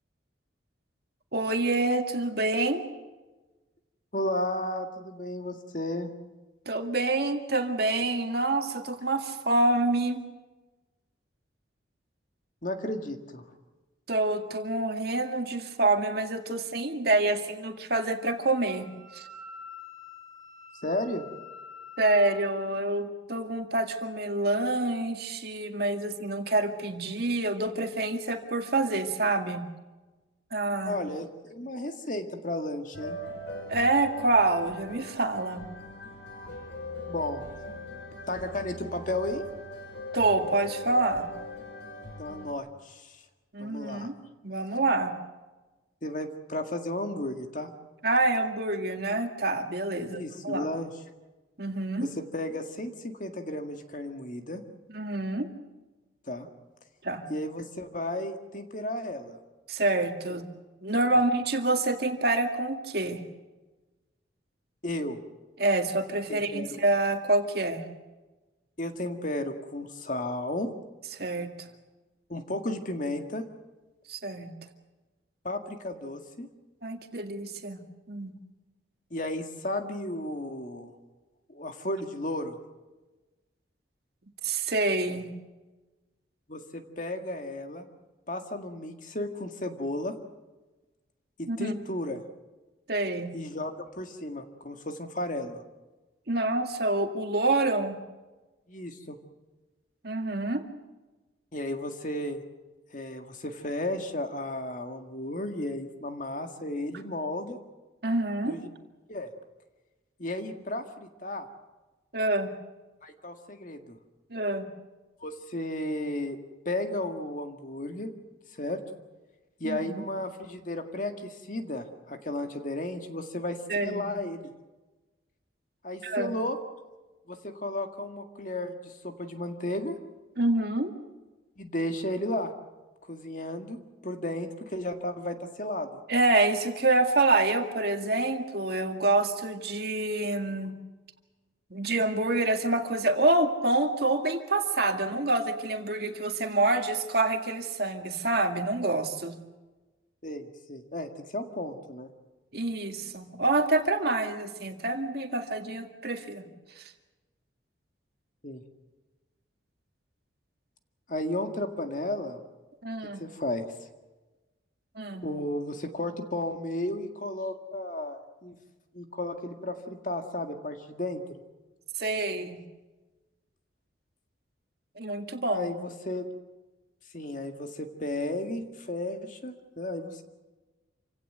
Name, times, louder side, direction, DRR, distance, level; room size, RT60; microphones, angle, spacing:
voice 1, 1.3-2.8 6.7-10.3 14.1-19.3 22.0-29.6 30.5-31.0 33.7-35.6 40.1-41.3 43.5-44.1 44.4-45.1 48.0-50.7 51.6-52.1 54.9-55.5 57.0-57.3 59.7-60.4 60.8-63.2 65.6-67.8 71.1-71.7 74.1-74.5 76.8-77.8 78.1-78.3 84.4-85.3 91.5-91.8 92.9-93.3 96.3-98.0 100.0-100.6 108.0-108.6 112.1-112.5 114.3-114.7 119.6-120.0 123.7-124.1 126.0-126.3 130.4-130.9 136.1-140.7 141.7-149.3 152.5-156.4 156.8-156.9 162.8-163.2 165.0-165.3 172.0-172.6 175.0-175.7, right 2 dB, 55° right, 6 dB, 2.0 m, -27 dB
voice 2, 4.1-6.1 12.6-13.4 20.8-21.3 30.8-33.2 37.1-37.5 38.3-39.5 42.2-43.2 43.6-44.1 46.0-47.7 50.0-50.9 52.0-54.6 56.3-56.5 57.3-59.4 61.1-61.2 64.8-65.2 66.3-66.7 68.8-70.7 72.3-73.4 75.4-76.5 79.1-81.0 81.5-82.6 86.5-87.9 88.3-90.1 91.4-92.2 93.3-95.6 98.7-99.2 101.5-102.4 102.9-107.6 108.4-108.7 109.1-109.3 110.2-111.5 113.0-114.0 115.2-116.4 116.7-118.1 118.6-118.8 119.6-123.6 123.8-124.5 125.8-126.6 127.3-130.0 131.6-132.5 133.1-133.8 134.0-136.0 150.2-152.1 158.4-158.6 161.1-162.4 163.2-163.6 165.2-168.6 168.9-171.4 175.5-176.3 177.1-180.2, left 1 dB, 45° left, 6 dB, 1.9 m, -33 dB
Wind instrument woodwind instrument, 18.7-22.7, left 5 dB, ahead, 6.1 m, -46 dB
Calming Background Music Guitar Loop, 32.9-42.5, left 1 dB, 75° left, 5.1 m, -40 dB
27.5 x 17.0 x 8.0 m, 1.2 s
head